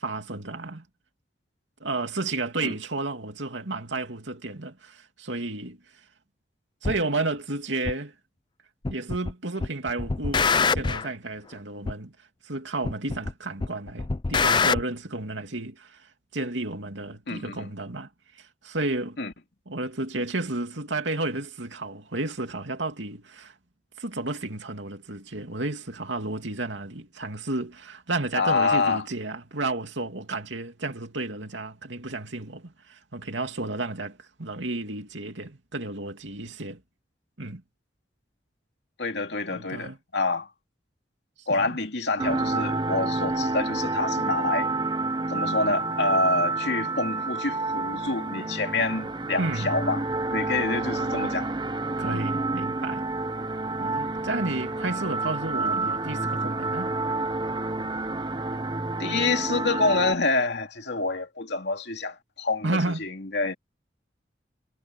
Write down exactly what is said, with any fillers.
发生的啊。呃，事情的对与错呢，我就会蛮在乎这点的，所以，所以我们的直觉也是不是平白无故，跟像你刚才讲的，我们是靠我们第三个感官来，第三个认知功能来去建立我们的第一个功能嘛，所以，我的直觉确实是在背后也会思考，我会思考一下到底是怎么形成的我的直觉，我会思考它的逻辑在哪里，尝试让人家更容易去理解啊，不然我说我感觉这样子是对的，人家肯定不相信我嘛，我肯定要说的让人家容易理解一点，更有逻辑一些。嗯，对的，对的，对的啊，果然第第三条就是我所指的，就是它是拿来怎么说呢？呃，去丰富、去辅助你前面两条吧，对、嗯，可以，就是这么讲。可以明白。这样你快速的告诉我你的第四个功能呢？第四个功能，哎，其实我也不怎么去想碰的事情，对。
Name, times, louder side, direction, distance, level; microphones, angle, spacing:
voice 1, 0.0-0.9 1.8-5.8 6.8-8.1 8.9-12.2 12.4-18.1 18.3-19.2 19.7-23.5 24.0-36.8 37.4-37.6 39.5-40.0 41.4-41.8 49.4-49.8 52.0-53.0 53.8-57.0 62.6-63.1, right 2 dB, 85° right, 2.7 m, -32 dB
sound 1, 6.8-7.0 7.8-7.9 8.8-9.3 9.6-11.1 11.8-11.9 12.8-13.3 13.6-14.8, left 5 dB, 25° left, 0.4 m, -24 dB
voice 2, 17.3-17.7 19.2-19.3 28.3-29.0 39.0-40.5 41.5-44.7 45.3-50.0 50.3-51.5 52.1-52.3 59.0-63.6, left 3 dB, 70° left, 2.5 m, -27 dB
sound 2, 42.2-60.1, right 3 dB, 25° right, 0.8 m, -29 dB
head